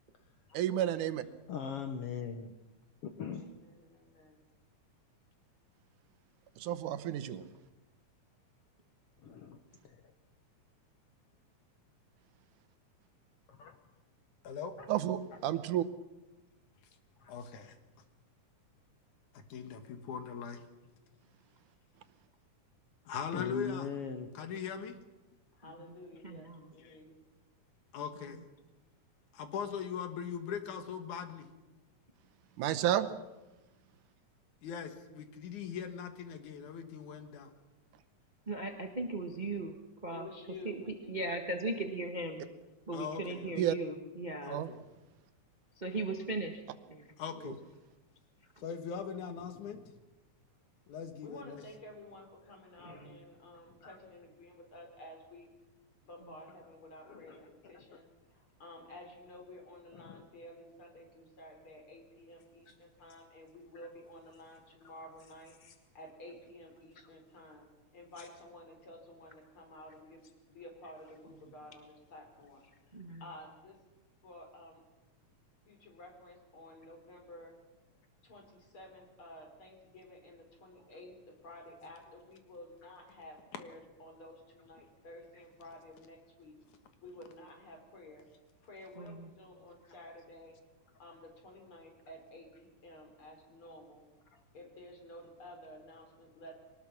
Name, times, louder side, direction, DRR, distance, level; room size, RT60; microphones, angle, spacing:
voice 1, 0.5-1.2 6.6-7.4 14.9-15.9 32.6-33.1 43.6-43.7 44.5-44.7 47.5-47.6, right 12 dB, 90° right, 12 dB, 2.5 m, -31 dB
voice 2, 1.5-2.5 3.0-3.5 9.2-9.6 9.8-10.1 13.5-13.8 14.8-14.9 17.2-17.3 23.3-24.3 49.5-49.9 52.8-53.1 53.7-54.0 56.9-58.0 59.9-60.3 63.7-63.9 80.8-80.9 94.3-94.4, left 6 dB, 60° left, 7 dB, 1.8 m, -42 dB
voice 3, 3.4-4.4 25.5-27.2 40.1-41.4 51.2-55.5 56.0-65.6 65.9-67.7 67.9-70.2 70.5-72.6 72.9-73.8 74.2-74.8 75.7-77.6 78.2-86.5 87.0-88.3 88.6-90.6 91.0-94.1 94.5-96.5, left 1 dB, 45° left, 3 dB, 4.5 m, -52 dB
voice 4, 14.4-14.8 17.3-17.8 19.3-20.6 23.1-23.9 24.3-24.9 26.8-27.0 27.9-28.4 29.3-31.5 34.6-37.5 42.9-43.5 44.5-44.8 47.2-47.6 48.6-49.8 50.9-51.6, left 7 dB, 80° left, 8 dB, 2.9 m, -40 dB
voice 5, 25.6-25.9 26.2-26.7 28.1-28.4 38.5-39.8 40.0-40.3 40.6-42.4 42.9-44.6 45.7-46.6 46.9-47.5 52.8-53.2 65.6-65.7 68.2-68.3 71.4-71.5 72.9-73.3 88.9-89.3, right 2 dB, 30° right, 4 dB, 0.8 m, -39 dB
23.5 x 19.0 x 6.1 m, 1.1 s
omnidirectional pair, 3.5 m